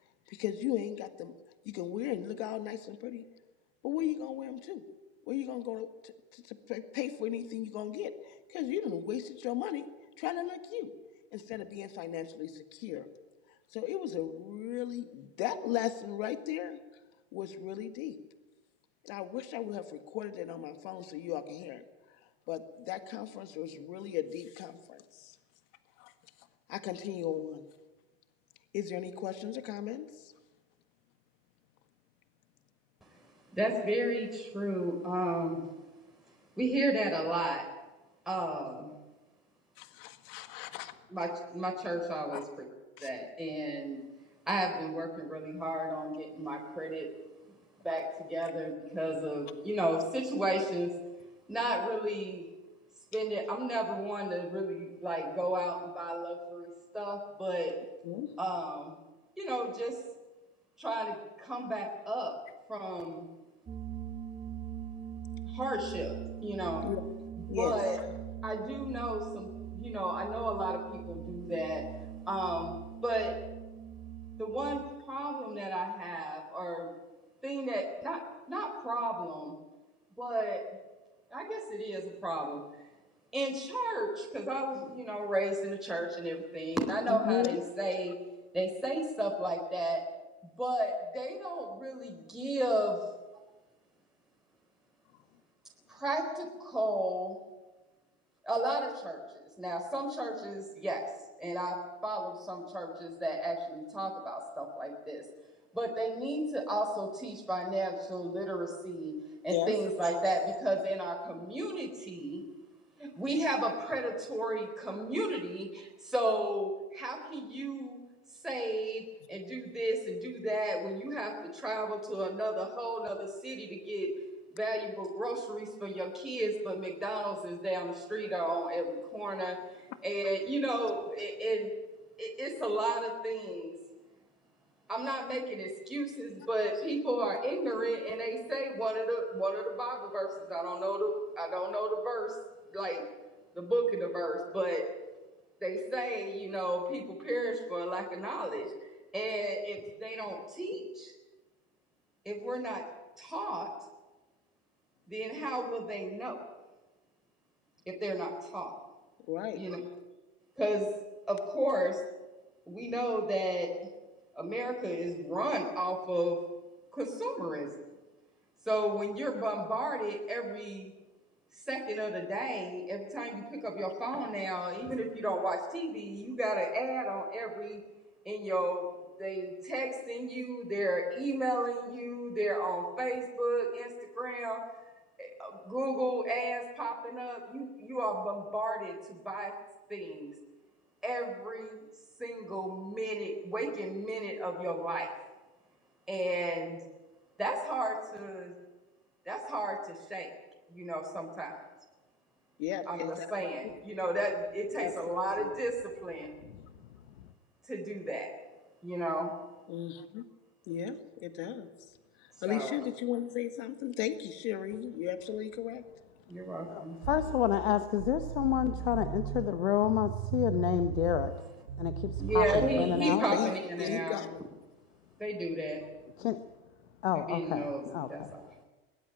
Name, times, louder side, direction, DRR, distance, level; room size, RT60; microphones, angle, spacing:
voice 1, 0.3-1.3 1.7-3.2 3.8-4.8 5.3-9.9 10.2-10.9 11.3-13.1 13.7-16.8 17.3-18.2 19.0-21.8 22.5-25.4 26.0-26.1 26.7-27.6 28.7-30.3 39.8-40.9 41.2-41.3 42.3-42.4 43.0-43.1 48.4-48.5 58.0-58.3 66.8-67.0 67.5-67.8 87.1-87.6 109.5-109.7 159.3-159.6 202.6-203.3 204.8-205.5 209.7-210.2 210.7-211.7 212.2-215.8 223.0-224.4, left 12 dB, 60° left, 9 dB, 1.9 m, -36 dB
voice 2, 33.5-35.6 36.6-37.6 38.3-38.9 41.1-42.4 43.0-44.0 44.5-47.1 47.8-50.9 51.5-52.4 53.1-57.7 58.4-59.0 59.4-60.0 60.8-62.3 62.7-63.3 65.4-66.2 66.4-66.9 67.6-68.0 68.4-71.8 72.3-73.3 74.4-76.9 77.4-78.2 78.5-79.5 80.2-80.6 81.3-82.6 83.3-88.1 88.5-90.0 90.6-93.0 95.9-97.4 98.4-99.2 99.6-101.0 101.4-101.8 102.0-105.2 105.7-109.2 109.4-112.4 113.0-118.0 118.4-119.0 119.3-124.1 124.5-131.7 132.2-133.7 134.9-142.4 142.7-143.0 143.5-144.8 145.6-151.1 152.3-152.8 153.2-153.7 155.1-156.4 157.9-158.7 159.5-159.8 160.6-160.9 161.3-162.0 162.7-163.7 164.3-166.4 166.9-167.7 168.7-170.9 171.5-177.8 178.2-178.8 179.2-184.6 185.2-189.5 189.9-190.3 191.0-191.8 192.2-195.1 196.1-196.8 197.4-198.5 199.3-200.3 200.7-201.6 202.9-206.3 207.6-208.3 208.8-209.3 212.5-212.7 216.3-217.0 222.2-224.2 225.2-225.8 227.1-228.5, right 1 dB, ahead, -1 dB, 4.1 m, -34 dB
sound 1, 63.7-74.8, right 10 dB, 20° right, 2.3 m, -42 dB
voice 3, 216.7-221.3 221.8-223.3 226.2-226.4 227.0-228.3, left 11 dB, 85° left, 9 dB, 1.3 m, -30 dB
sound 2, 217.0-222.8, right 9 dB, 85° right, 3.4 m, -37 dB
22.5 x 16.5 x 9.1 m, 1.2 s
supercardioid pair, 120°, 32 cm